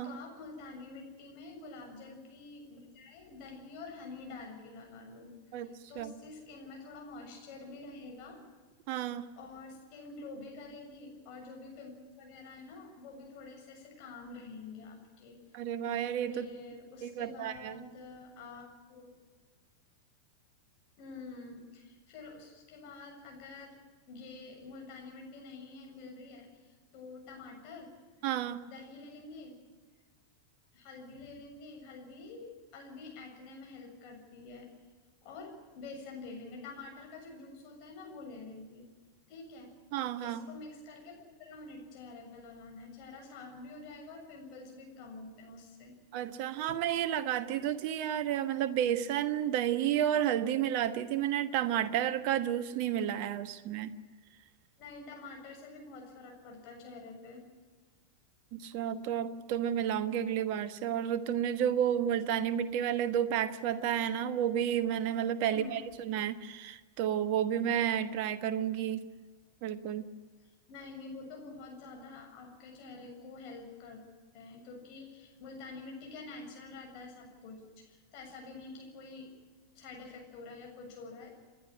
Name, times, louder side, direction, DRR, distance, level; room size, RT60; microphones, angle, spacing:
voice 1, 0.0-5.3 5.6-8.4 9.4-15.4 16.3-19.1 21.0-23.8 24.1-27.9 28.7-29.6 30.7-34.7 35.2-38.9 39.3-39.7 40.2-46.0 46.7-46.8 54.8-57.4 65.4-65.9 70.7-74.0 74.3-79.3 79.7-81.3, left 3 dB, 40° left, 1 dB, 7.1 m, -48 dB
voice 2, 8.9-9.3 15.5-16.5 17.0-17.8 28.2-28.6 39.9-40.5 46.1-53.9 58.5-69.0 69.6-70.1, right 10 dB, 45° right, 11 dB, 1.3 m, -31 dB
29.5 x 11.0 x 9.9 m, 1.4 s
figure-of-eight pair, 90°, 0 cm